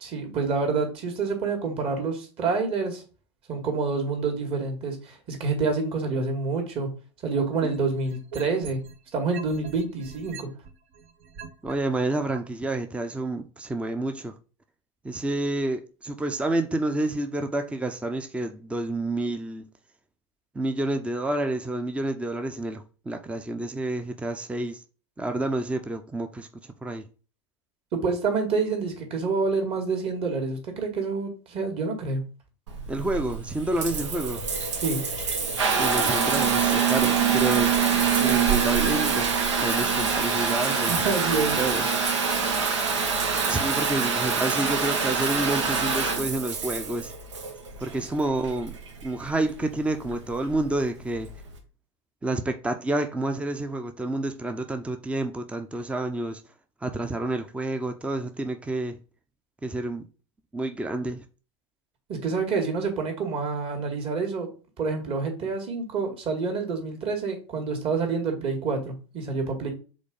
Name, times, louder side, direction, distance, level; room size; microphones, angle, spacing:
voice 1, 0.0-3.0 3.5-6.9 7.2-8.8 9.1-10.5 27.9-32.2 34.8-35.0 40.9-41.6 48.0-48.1 62.1-64.5 64.8-69.7, right 4 dB, 40° right, 2.4 m, -27 dB
Wobbling high pitched snyth, 7.4-8.9 9.3-11.7 12.3-12.4, right 6 dB, 55° right, 1.2 m, -41 dB
voice 2, 11.6-14.4 15.0-19.7 20.5-24.8 25.2-27.1 32.9-34.4 35.8-37.7 38.1-39.3 39.6-40.9 41.6-41.9 43.5-47.1 47.8-48.7 49.0-51.3 52.2-56.4 56.8-59.0 59.6-60.0 60.5-61.2, right 2 dB, 10° right, 0.7 m, -29 dB
Water tap faucet / Bathtub (filling or washing) / Trickle dribble, 32.7-51.6, right 5 dB, 75° right, 1.4 m, -25 dB
5.2 x 3.9 x 5.2 m
figure-of-eight pair, 85°, 15 cm